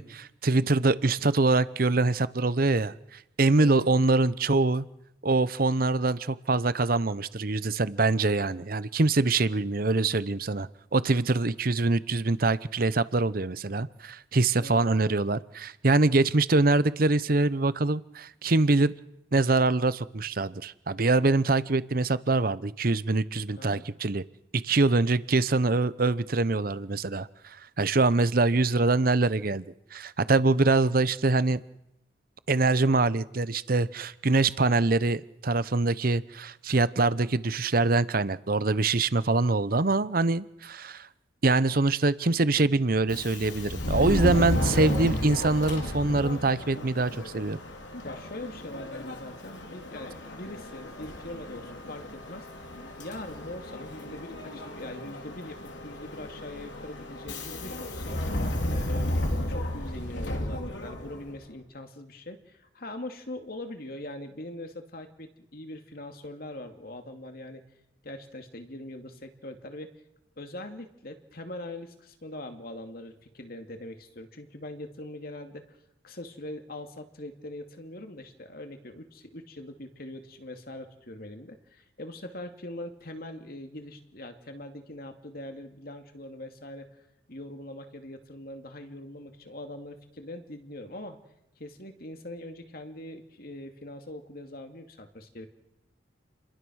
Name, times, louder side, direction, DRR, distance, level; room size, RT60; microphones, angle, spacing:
voice 1, 0.0-4.9 5.2-18.9 19.3-24.2 24.5-29.6 29.9-31.6 32.5-41.1 41.4-47.6, right 3 dB, 50° right, 16 dB, 0.8 m, -24 dB
voice 2, 3.6-3.9 14.6-15.0 23.6-23.8 44.3-45.0 48.0-52.5 53.0-58.2 58.7-59.2 59.5-67.6 68.0-69.9 70.4-75.8 76.0-86.9 87.3-91.2 91.6-95.5, left 1 dB, 55° left, 5 dB, 2.6 m, -42 dB
Subway metro underground, 43.0-61.4, left 1 dB, 75° left, 3.8 m, -33 dB
30.0 x 22.0 x 6.4 m, 0.85 s
head